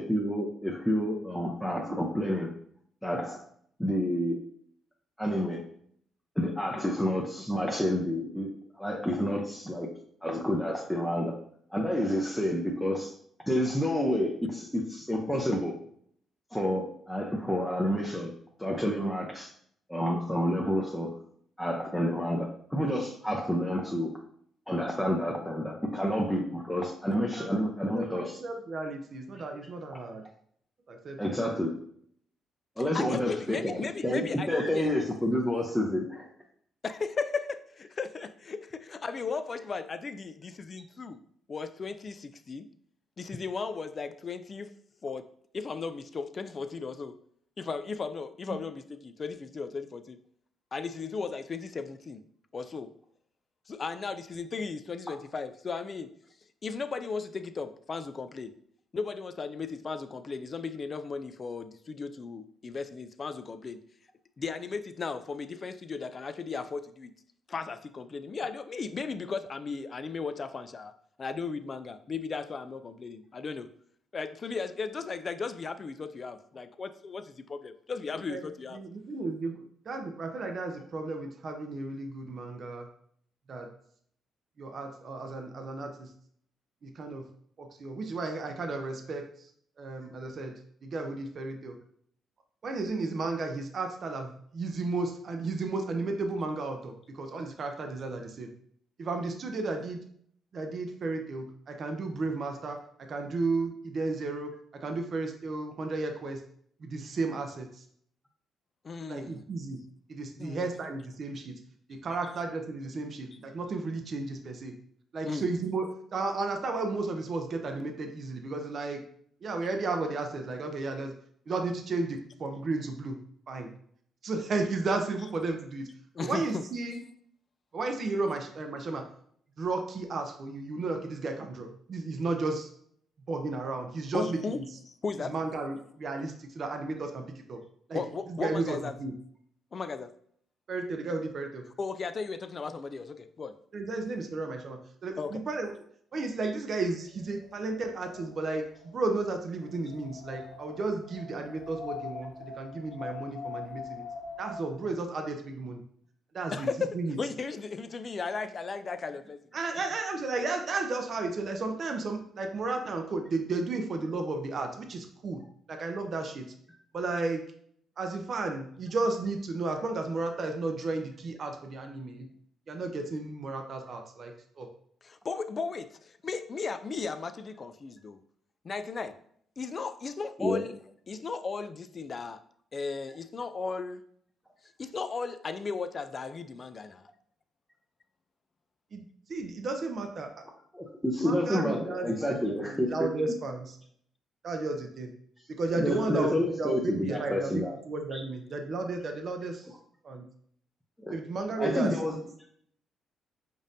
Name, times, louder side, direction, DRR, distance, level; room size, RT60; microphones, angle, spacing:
voice 1, 0.0-2.5 3.0-3.4 3.8-4.4 5.2-5.6 6.4-9.9 10.2-11.3 11.7-13.1 13.5-15.7 16.5-18.3 18.6-19.5 19.9-21.1 21.6-24.1 24.7-28.4 31.2-31.7 32.8-36.3 48.5-48.6 180.4-180.6 190.7-193.1 195.8-197.8 198.1-198.2 201.0-201.2 201.6-202.2, equal, 5° left, -2 dB, 0.6 m, -29 dB
voice 2, 27.9-30.3 30.9-31.4 78.3-78.4 78.7-82.9 83.5-83.7 84.6-86.1 86.8-87.3 87.6-89.5 89.8-91.8 92.6-98.5 99.0-100.0 100.5-106.4 106.8-107.8 109.1-109.8 110.1-111.6 111.9-114.7 115.1-119.0 119.4-121.1 121.5-123.2 123.5-123.7 124.2-125.9 126.2-127.0 127.7-129.1 129.6-132.7 133.3-134.7 135.3-137.6 137.9-138.0 138.3-139.1 140.7-141.6 143.7-145.7 146.1-154.0 154.4-155.8 156.3-156.7 156.9-157.2 159.5-165.4 165.7-166.5 166.9-167.4 168.0-172.3 172.7-174.7 188.9-190.5 191.2-193.7 194.4-195.1 195.5-199.7 200.0-200.3 201.1-201.9, right 3 dB, 50° right, 5 dB, 0.5 m, -33 dB
voice 3, 32.8-34.9 36.8-41.2 41.5-42.7 43.2-44.7 45.0-45.3 45.5-47.2 47.6-50.2 50.7-52.2 52.5-52.9 53.7-56.1 56.6-58.5 58.9-63.8 64.4-67.1 67.5-70.9 71.2-73.7 74.1-78.8 108.8-109.4 110.4-110.7 115.2-115.5 126.2-126.6 134.1-135.3 137.9-138.9 139.7-140.1 141.8-143.5 145.2-145.3 156.5-159.4 175.0-178.2 178.6-179.2 179.6-180.8 181.1-182.4 182.7-184.0 184.8-187.1, left 4 dB, 40° left, 11 dB, 0.3 m, -36 dB
Wind, 146.9-154.9, left 4 dB, 80° left, 1.0 m, -43 dB
5.2 x 2.5 x 2.6 m, 0.64 s
cardioid pair, 90°, 0 cm